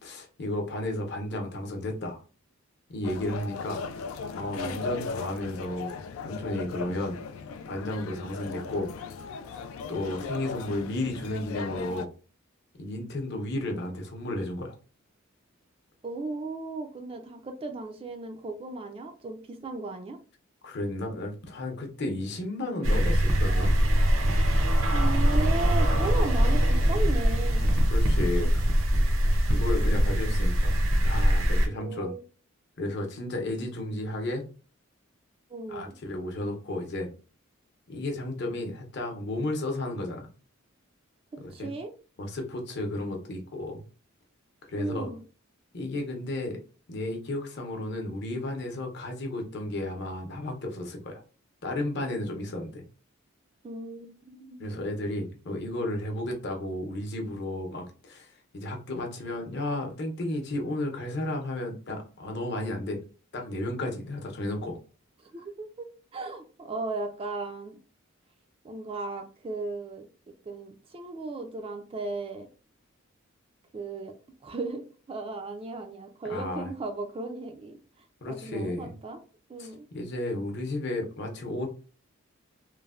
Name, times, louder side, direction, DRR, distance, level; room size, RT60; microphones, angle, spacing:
voice 1, 0.0-2.2 2.9-3.8 4.3-7.2 7.6-8.9 9.9-12.1 12.7-14.7 20.6-23.7 27.9-28.5 29.5-32.1 32.8-34.4 35.7-37.1 37.9-40.3 41.6-41.7 42.2-43.8 44.6-45.1 45.7-46.6 46.9-51.2 51.6-52.8 54.6-63.0 63.3-64.8 76.3-76.7 78.2-78.9 79.6-81.7, left 1 dB, 55° left, 2 dB, 0.7 m, -33 dB
sound 1, 3.0-12.1, left 5 dB, 75° left, 0.3 m, -37 dB
voice 2, 4.6-4.9 16.0-20.2 24.9-27.8 31.7-32.2 35.5-35.9 41.5-41.9 44.8-45.2 53.6-54.8 65.2-67.8 68.6-70.1 70.5-72.5 73.7-74.1 74.4-79.2 79.5-79.9, right 3 dB, 25° right, 5 dB, 0.3 m, -36 dB
sound 2, 22.8-31.7, equal, 75° right, 0.7 m, -22 dB
3.1 x 2.1 x 2.4 m, 0.36 s
head